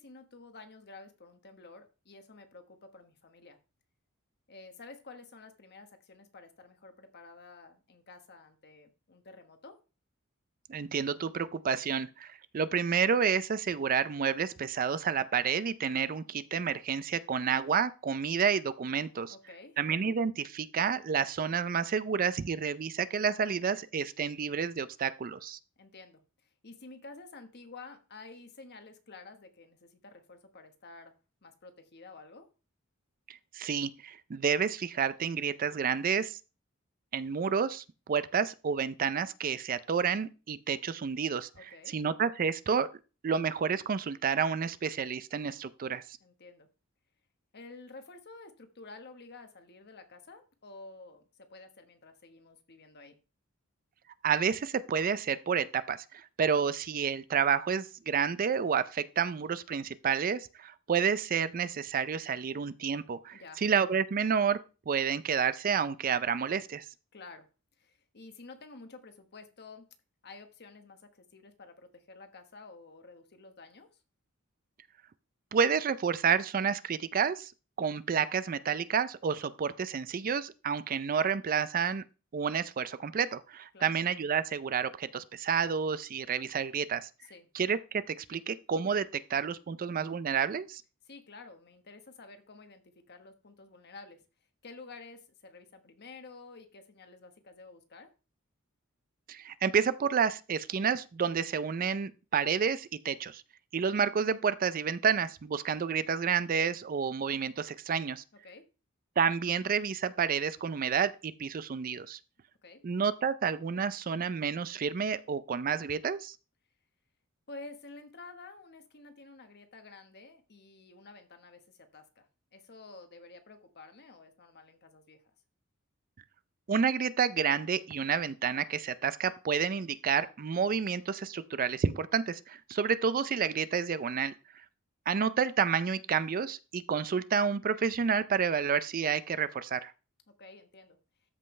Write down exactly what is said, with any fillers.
vecino tuvo daños graves por un temblor y eso me preocupa por mi familia. Eh, ¿Sabes cuáles son las primeras acciones para estar mejor preparada en casa ante un terremoto? Entiendo tu preocupación. Lo primero es asegurar muebles pesados a la pared y tener un kit de emergencia con agua, comida y documentos. Ok. También identifica las zonas más seguras y revisa que las salidas estén libres de obstáculos. Entiendo. Y si mi casa es antigua, ¿hay señales claras de que necesita refuerzo para estar más protegida o algo? Sí, debes fijarte en grietas grandes, en muros, puertas o ventanas que se atoran y techos hundidos. Ok, Si notas esto, lo mejor es consultar a un especialista en estructuras. entiendo. ¿El refuerzo estructural obliga a salir de la casa o se puede hacer mientras seguimos viviendo ahí? A veces se puede hacer por etapas, pero si el trabajo es grande o afecta muros principales, puede ser necesario salir un tiempo. Ya, Si la obra es menor, pueden quedarse aunque habrá molestias. claro. Y si no tengo mucho presupuesto, ¿hay opciones más accesibles para proteger la casa o reducir los daños? Puedes reforzar zonas críticas con placas metálicas o soportes sencillos, aunque no reemplazan un esfuerzo completo. Claro, También ayuda a asegurar objetos pesados y revisar grietas. sí. ¿Quieres que te explique cómo detectar los puntos más vulnerables? Sí, claro, me interesa saber cómo identificar los puntos vulnerables. ¿Qué lugares se revisan primero y qué señales básicas debo buscar? Empieza por las esquinas donde se unen paredes y techos, y los marcos de puertas y ventanas, buscando grietas grandes o movimientos extraños. Ok, También revisa paredes con humedad y pisos hundidos. ok. ¿Notas alguna zona menos firme o con más grietas? Pues en la entrada una esquina tiene una grieta grande y una ventana a veces se atasca. ¿Eso debería preocuparme o es normal en casas viejas? Una grieta grande y una ventana que se atasca pueden indicar movimientos estructurales importantes, sobre todo si la grieta es diagonal. Anota el tamaño y cambios y consulta a un profesional para evaluar si hay que reforzar. Ok, entiendo.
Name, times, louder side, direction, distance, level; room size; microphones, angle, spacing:
voice 1, 0.0-3.6 4.5-9.7 19.3-19.8 25.8-31.1 31.4-32.5 41.5-42.0 46.2-46.7 47.5-53.2 63.3-63.6 67.1-67.5 67.8-69.9 70.2-73.9 83.7-83.9 87.2-87.5 91.1-94.2 94.6-98.1 108.4-108.6 112.6-112.8 117.5-125.2 140.4-141.0, left 3 dB, 50° left, 1.2 m, -51 dB
voice 2, 10.7-19.3 19.8-25.6 33.3-36.4 37.1-41.5 41.9-42.9 43.2-46.0 54.2-64.6 64.9-66.9 75.5-77.5 77.8-82.0 82.3-87.1 87.5-90.8 99.3-103.4 103.7-108.2 109.2-112.2 112.8-116.4 126.7-134.3 135.1-139.9, right 6 dB, 40° right, 0.4 m, -30 dB
13.0 x 5.4 x 3.2 m
head